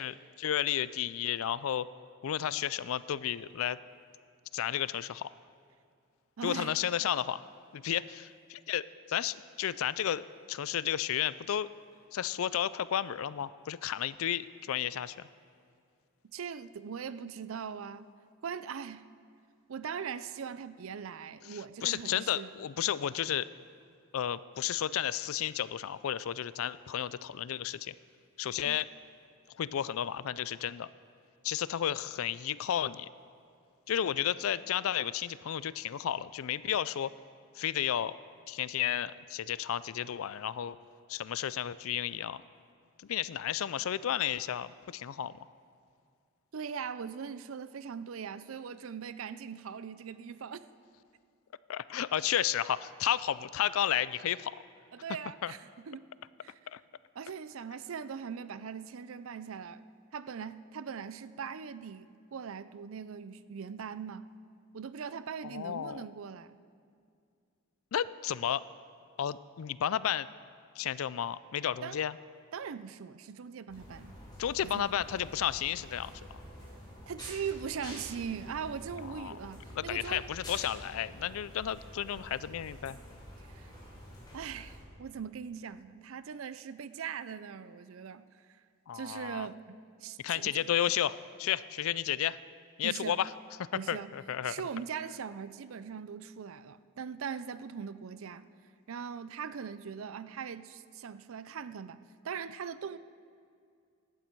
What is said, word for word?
就业率第一，然后无论他学什么都比来咱这个城市好。如果他能升得上的话，别，并且咱就是咱这个城市这个学院不都在缩招，快关门了吗？不是砍了一堆专业下去？这我也不知道啊，关哎。我当然希望他别来，我这个不是真的，我不是我就是，呃，不是说站在私心角度上，或者说就是咱朋友在讨论这个事情，首先会多很多麻烦，这个是真的。其次他会很依靠你，就是我觉得在加拿大有个亲戚朋友就挺好了，就没必要说非得要天天姐姐长姐姐短，然后什么事像个巨婴一样，并且是男生嘛，稍微锻炼一下不挺好吗？对呀，我觉得你说的非常对呀，所以我准备赶紧逃离这个地方。啊，确实哈，他跑步，他刚来，你可以跑。啊，对呀。而且你想，他现在都还没把他的签证办下来，他本来他本来是八月底过来读那个语语言班嘛，我都不知道他八月底能不能过来。哦、那怎么？哦，你帮他办签证吗？没找中介？当, 当然不是我，是中介帮他办。中介帮他办，他就不上心，是这样是吧？他巨不上心啊！我真无语了。那感觉他也不是多想来，那就让他尊重孩子命运呗。哎，我怎么跟你讲？他真的是被架在那儿，我觉得，就是。啊、你看姐姐多优秀，去学学你姐姐，你也出国吧。不是，是我们家的小孩基本上都出来了，但但是在不同的国家。然后他可能觉得啊，他也想出来看看吧。当然，他的动。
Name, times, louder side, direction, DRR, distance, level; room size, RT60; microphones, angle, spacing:
voice 1, 0.0-1.9 2.2-3.8 4.5-5.3 6.4-7.4 7.7-11.7 12.1-15.2 21.5-23.5 24.1-27.9 28.4-28.9 29.6-30.9 31.4-33.1 33.9-37.1 37.6-38.2 38.5-40.8 41.1-42.4 43.1-45.3 51.7-54.6 55.4-55.5 56.7-56.8 65.4-66.0 67.9-68.6 69.2-70.3 70.8-72.2 74.4-76.2 79.1-79.3 79.8-83.0 88.9-89.5 90.2-92.4 92.8-93.3 93.9-94.6, left 10 dB, 75° left, 18 dB, 0.4 m, -32 dB
voice 2, 6.4-6.8 16.3-18.1 18.4-19.1 19.7-22.5 28.6-28.8 46.5-50.7 54.9-56.1 56.4-56.6 57.2-59.9 60.1-64.3 64.7-66.6 71.8-72.0 72.5-74.2 74.6-74.8 77.1-80.2 83.5-83.7 84.3-88.3 88.9-90.7 92.8-93.2 93.7-94.1 94.4-98.5 98.9-103.0, right 7 dB, 70° right, 14 dB, 0.5 m, -40 dB
sound 1, 73.7-84.8, equal, 20° left, 4.3 m, -48 dB
16.5 x 11.5 x 4.6 m, 2.3 s
head